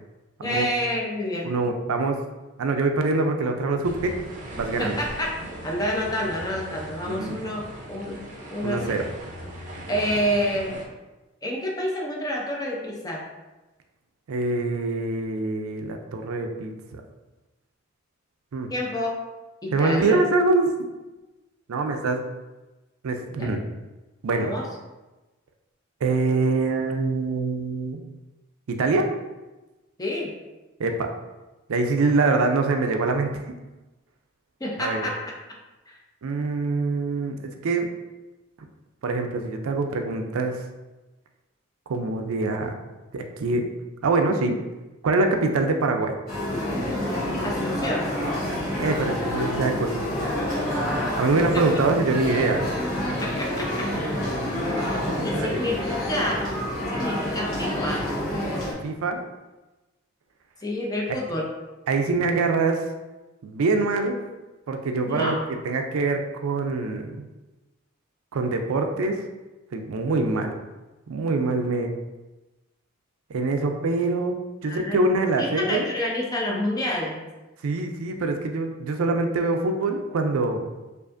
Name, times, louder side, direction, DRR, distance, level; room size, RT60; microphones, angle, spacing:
voice 1, 0.4-1.5 4.8-5.4 5.6-9.1 9.9-10.8 11.4-13.3 18.7-19.1 19.6-20.2 23.2-23.5 24.3-24.7 30.0-30.3 34.6-35.2 35.9-36.0 47.4-48.1 51.5-51.7 53.0-53.7 54.8-56.5 56.9-58.1 60.6-61.5 65.1-65.5 74.7-75.0 75.4-77.2, left 1 dB, 20° left, -1 dB, 0.5 m, -29 dB
voice 2, 1.4-2.1 2.6-4.1 4.5-5.0 7.1-7.4 8.6-9.0 14.3-17.0 18.5-18.7 19.7-20.7 21.7-22.2 23.0-23.6 24.2-24.5 26.0-28.0 28.7-29.1 30.8-31.1 31.7-33.3 34.8-35.1 36.2-37.9 39.0-40.6 41.9-42.7 43.1-43.7 44.0-44.6 45.0-46.2 48.8-50.0 51.2-52.6 55.4-55.6 58.8-59.2 61.9-62.9 63.4-64.2 64.7-65.3 65.6-67.3 68.3-69.2 69.7-70.5 71.1-72.0 73.3-74.3 74.6-75.9 77.6-80.7, right 3 dB, 85° right, 5 dB, 0.4 m, -24 dB
sound 1, 3.8-10.9, right 1 dB, 35° right, 0.6 m, -39 dB
sound 2, 46.3-58.7, left 1 dB, 45° left, 1.4 m, -28 dB
4.8 x 2.5 x 2.5 m, 1.1 s
head